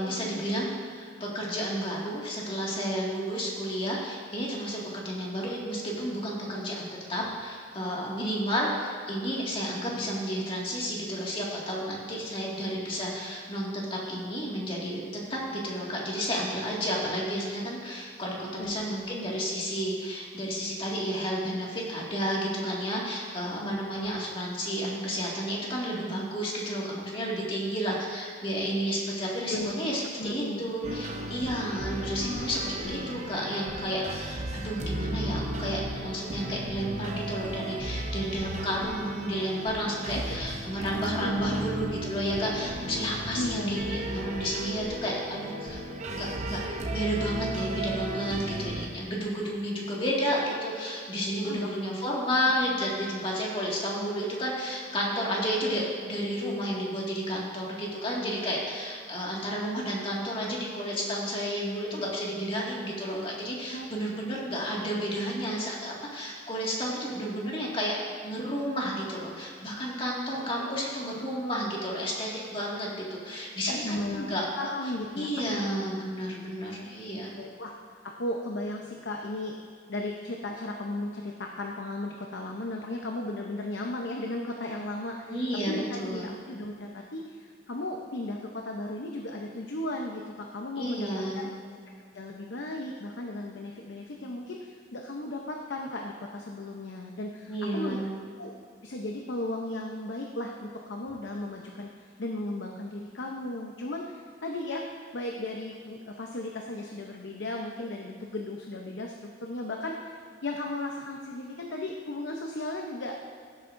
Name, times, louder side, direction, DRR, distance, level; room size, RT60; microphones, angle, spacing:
voice 1, 0.0-45.8 46.1-46.6 46.9-68.0 68.2-74.7 75.1-77.4 85.3-86.3 90.8-91.4 97.5-98.1, equal, 30° left, -4 dB, 2.0 m, -31 dB
voice 2, 18.5-19.0 23.6-24.1 29.5-29.9 30.2-31.0 32.2-32.5 32.8-33.3 40.3-40.4 41.2-41.6 43.3-43.9 51.4-51.7 63.7-63.9 70.4-70.8 71.1-71.2 73.6-75.6 76.8-76.9 77.4-77.7 78.0-79.6 79.9-85.4 85.7-91.1 91.4-91.5 92.1-98.0 98.4-98.5 98.8-113.2, left 2 dB, 80° left, 1 dB, 0.8 m, -36 dB
sound 1, 30.8-48.9, right 1 dB, 40° right, 0.8 m, -35 dB
16.5 x 8.3 x 2.6 m, 2.2 s
head